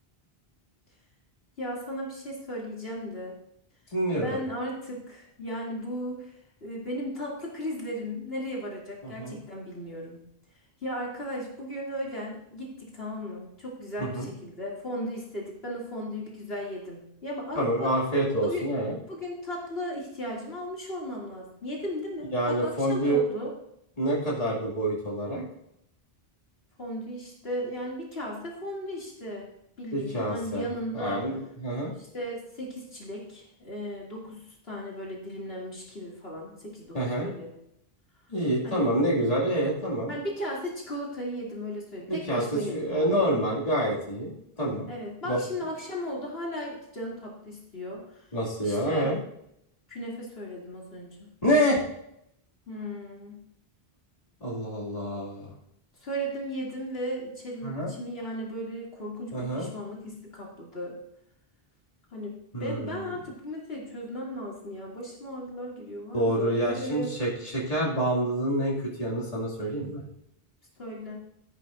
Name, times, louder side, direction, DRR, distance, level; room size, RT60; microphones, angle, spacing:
voice 1, 1.6-3.4 4.2-6.3 6.6-10.2 10.8-17.9 18.4-18.7 19.1-23.5 26.8-29.5 29.8-31.2 32.0-37.5 38.6-39.0 40.1-43.4 44.9-48.2 48.6-49.1 49.9-51.3 52.7-53.4 56.0-60.9 62.1-67.1 70.8-71.1, equal, 75° left, -4 dB, 3.0 m, -36 dB
voice 2, 3.9-4.4 9.2-9.4 14.0-14.3 17.6-19.0 22.3-23.2 24.0-25.4 29.9-30.7 30.9-31.9 36.9-37.3 38.3-40.1 42.1-44.9 45.2-45.4 48.3-49.2 51.4-51.8 54.4-55.5 57.6-57.9 59.3-59.7 62.5-63.0 66.1-70.0, right 1 dB, 35° left, -6 dB, 2.7 m, -27 dB
13.5 x 10.5 x 2.6 m, 0.76 s
omnidirectional pair, 1.0 m